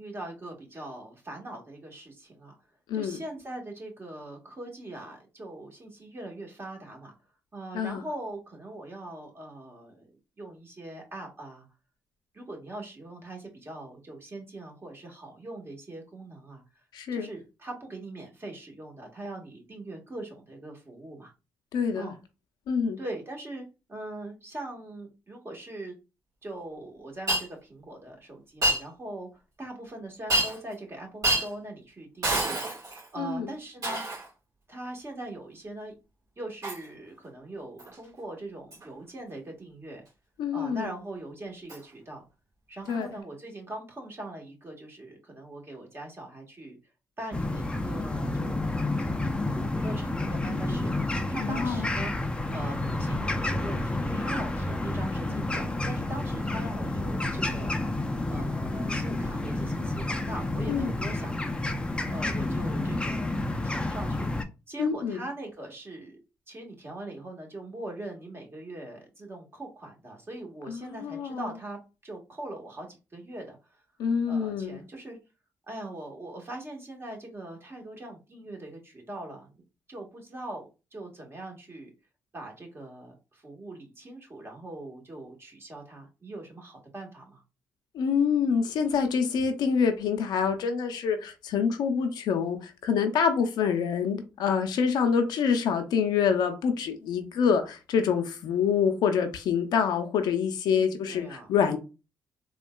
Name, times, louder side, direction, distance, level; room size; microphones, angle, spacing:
voice 1, 0.0-2.5 2.9-7.1 7.5-11.7 12.3-16.6 17.1-21.3 21.9-22.2 23.0-25.9 26.4-29.3 29.6-32.6 33.1-34.0 34.7-36.0 36.4-40.0 40.5-42.2 42.7-46.8 47.2-50.9 51.3-52.1 52.5-57.7 58.0-61.3 62.1-64.4 64.7-66.2 66.5-73.8 74.2-75.2 75.7-79.5 79.9-81.9 82.3-87.4 100.7-101.5, right 2 dB, 35° right, 1.4 m, -41 dB
voice 2, 2.9-3.2 7.7-8.0 16.9-17.3 21.7-22.1 22.7-23.0 33.2-33.5 40.4-40.9 42.9-43.1 51.5-51.8 60.7-60.9 64.8-65.2 70.7-71.4 74.0-74.8 87.9-101.8, left 6 dB, 80° left, 0.6 m, -26 dB
Shatter, 27.3-27.5 28.6-28.8 30.3-30.7 31.2-31.5 32.2-33.1 33.8-34.3 36.6-36.8 37.8-38.0 38.7-38.9 41.7-41.8 42.9-43.0, right 1 dB, 55° right, 1.6 m, -27 dB
sound 1, 47.3-64.4, left 2 dB, 15° left, 0.5 m, -30 dB
3.7 x 2.3 x 2.3 m
supercardioid pair, 60°, 7 cm